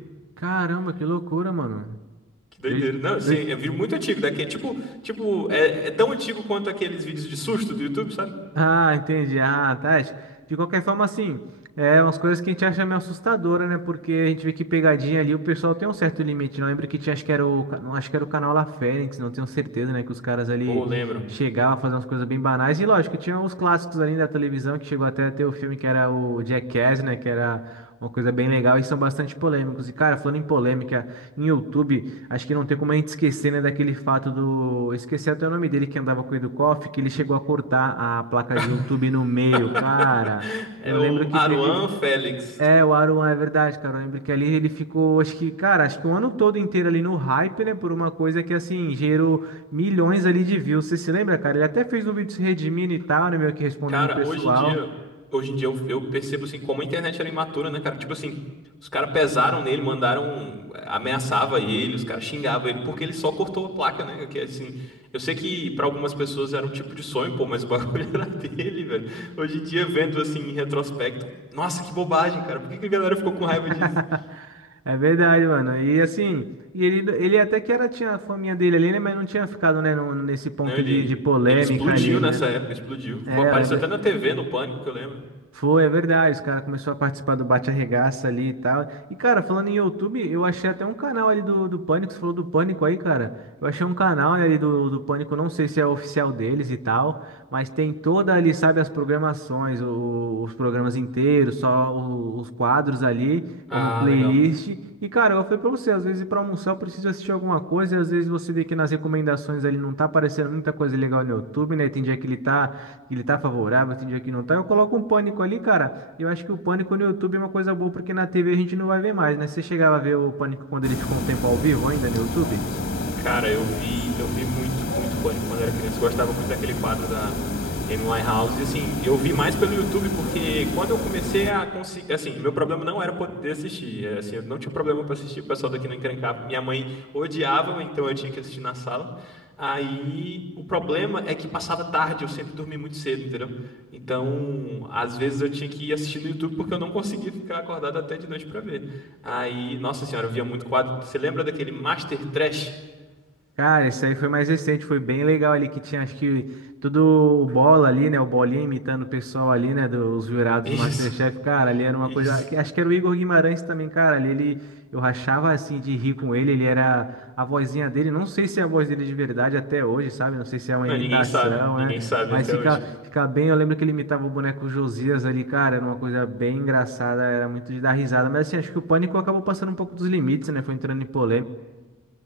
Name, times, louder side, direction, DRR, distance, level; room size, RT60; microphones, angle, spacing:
voice 1, 0.4-2.0 2.7-2.8 3.2-3.4 8.6-10.1 10.5-11.4 11.8-20.8 21.3-32.0 32.3-40.4 40.8-41.8 42.6-54.8 73.8-76.4 76.7-82.4 83.3-83.8 85.5-93.3 93.6-103.4 103.7-115.9 116.2-122.6 153.6-156.4 156.8-164.6 164.9-167.1 167.4-171.9 172.3-172.8 173.1-181.4, right 3 dB, 70° right, 11 dB, 1.1 m, -22 dB
voice 2, 2.6-8.3 20.7-21.2 38.5-38.7 40.4-42.6 53.9-54.9 55.3-58.3 58.9-74.0 80.6-81.1 81.5-85.2 103.7-104.3 123.2-127.3 127.6-143.5 143.9-152.7 160.6-161.1 162.1-162.4 170.8-172.8, equal, ahead, -2 dB, 5.4 m, -26 dB
sound 1, 120.8-131.5, left 2 dB, 45° left, 2.8 m, -28 dB
26.0 x 20.5 x 9.5 m, 1.3 s
head